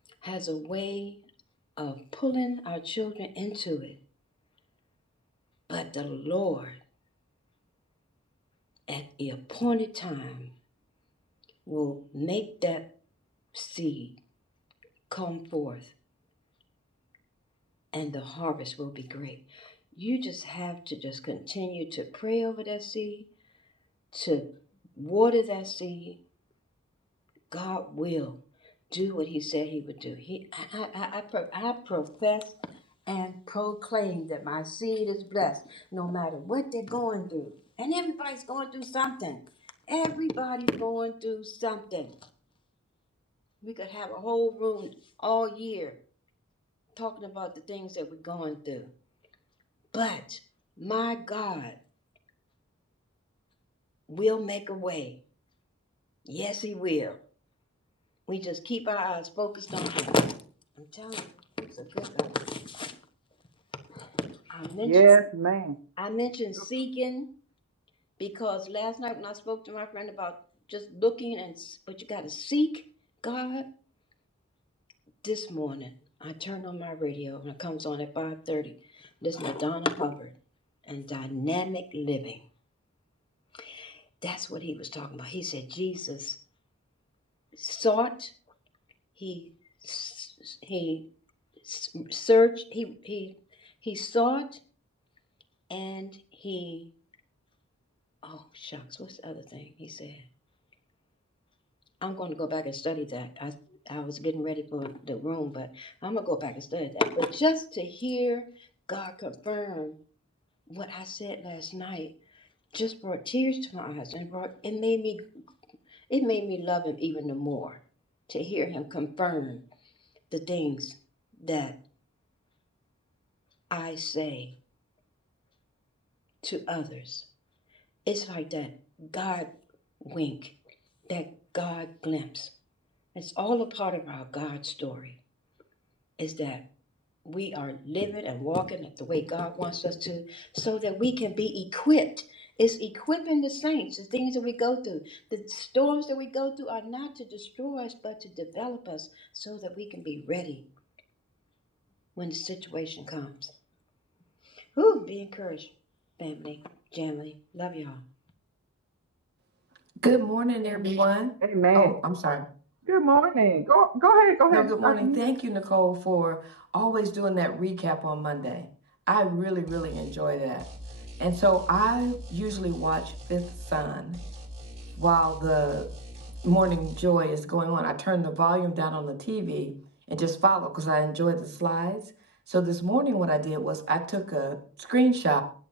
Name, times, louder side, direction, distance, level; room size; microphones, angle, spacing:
voice 1, 0.2-1.2 1.8-3.9 5.7-6.8 8.9-10.5 11.7-12.8 13.5-14.1 15.1-15.9 17.9-23.2 24.1-24.4 25.0-26.1 27.5-28.3 28.9-32.4 33.1-37.5 37.8-39.4 39.9-42.1 43.6-44.9 45.2-45.9 47.0-48.9 49.9-50.4 50.8-51.8 54.1-55.1 56.2-57.2 58.3-60.4 60.8-61.3 61.6-62.9 63.9-65.0 66.0-67.3 68.2-70.3 70.7-72.7 73.2-73.7 75.2-75.9 76.2-80.3 80.9-82.4 83.5-86.4 87.6-88.3 89.2-89.5 89.8-91.0 91.6-93.3 93.6-94.6 95.7-96.9 98.2-100.2 102.0-103.5 103.9-110.0 110.7-112.1 112.7-115.4 115.9-117.8 118.3-119.6 120.3-120.9 121.4-121.7 123.7-124.5 126.4-127.2 128.1-128.7 129.0-129.5 130.0-130.5 131.0-131.3 131.5-132.5 133.1-135.1 136.2-136.6 137.2-150.6 152.2-153.5 154.5-155.7 156.2-156.6 156.9-158.0, left 2 dB, 25° left, 1.2 m, -31 dB
voice 2, 64.8-65.7 161.5-161.9 162.9-165.2, right 5 dB, 85° right, 0.7 m, -20 dB
voice 3, 160.0-161.3 161.7-162.4 164.5-168.7 169.1-170.6 171.2-174.2 175.0-175.9 176.4-179.7 180.1-182.0 182.5-185.4, right 2 dB, 50° right, 1.9 m, -26 dB
sound 1, 169.7-170.2 170.6-173.9 174.1-177.1, equal, 30° right, 3.8 m, -41 dB
24.0 x 10.5 x 2.8 m
head